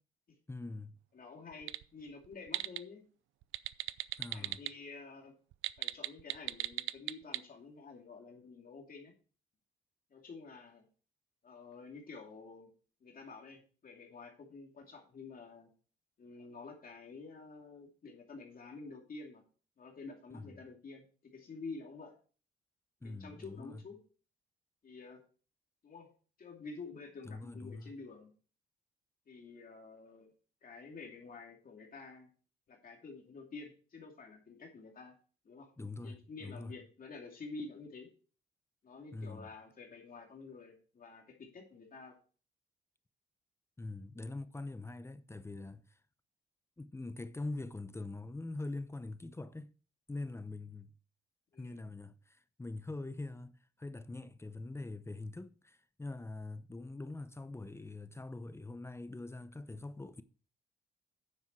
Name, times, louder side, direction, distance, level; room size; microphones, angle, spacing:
voice 1, 0.5-1.0 4.2-4.6 20.3-20.6 23.0-23.8 27.2-27.9 35.8-36.7 39.1-39.5 43.8-46.0 46.8-49.7 50.1-50.9 51.6-60.2, left 2 dB, 15° left, 0.7 m, -43 dB
voice 2, 1.1-3.0 4.3-5.3 5.8-9.1 10.1-10.9 11.4-12.7 13.0-15.7 16.2-19.4 19.8-22.1 23.0-24.0 24.8-25.2 25.8-26.1 26.4-28.3 29.3-30.3 30.6-32.3 32.7-35.1 35.4-35.7 36.0-38.1 38.8-42.2 51.5-51.8, left 4 dB, 45° left, 2.6 m, -49 dB
sound 1, 1.5-1.8 2.2-2.8 3.4-4.7 5.5-7.4, right 16 dB, 85° right, 0.5 m, -35 dB
9.8 x 7.1 x 4.5 m
cardioid pair, 90°, 20 cm